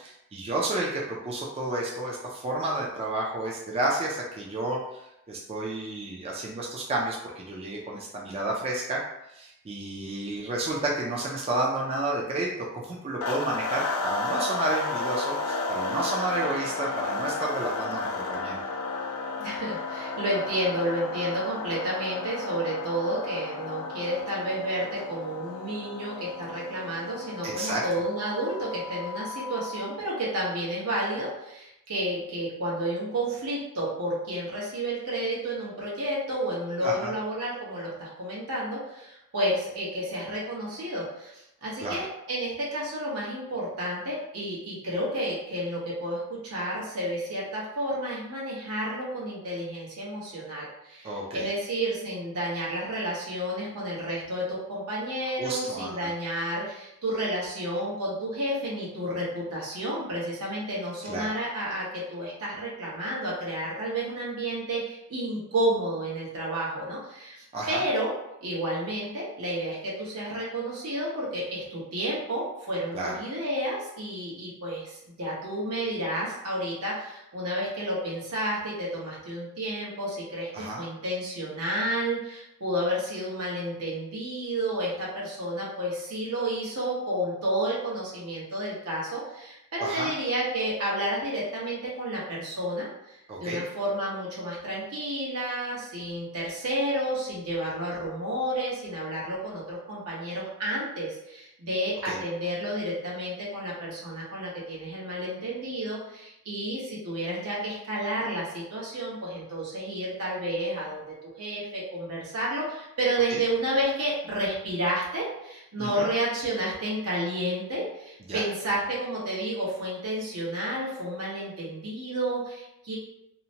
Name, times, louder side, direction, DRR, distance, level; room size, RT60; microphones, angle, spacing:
voice 1, 0.0-5.0 5.3-9.0 9.3-18.6 27.4-27.8 36.8-37.1 41.8-42.0 51.0-51.5 55.4-56.1 61.0-61.3 67.5-67.8 72.9-73.1 80.5-80.8 89.8-90.1 93.3-93.6 102.1-102.2 113.3-113.4 115.8-116.1 118.3-118.4, right 2 dB, 25° right, -3 dB, 0.3 m, -31 dB
sound 1, 13.2-29.9, left 3 dB, 75° left, 0.4 m, -33 dB
voice 2, 19.4-68.1 68.4-123.0, right 1 dB, 85° right, -6 dB, 1.1 m, -31 dB
2.8 x 2.1 x 2.7 m, 0.84 s
head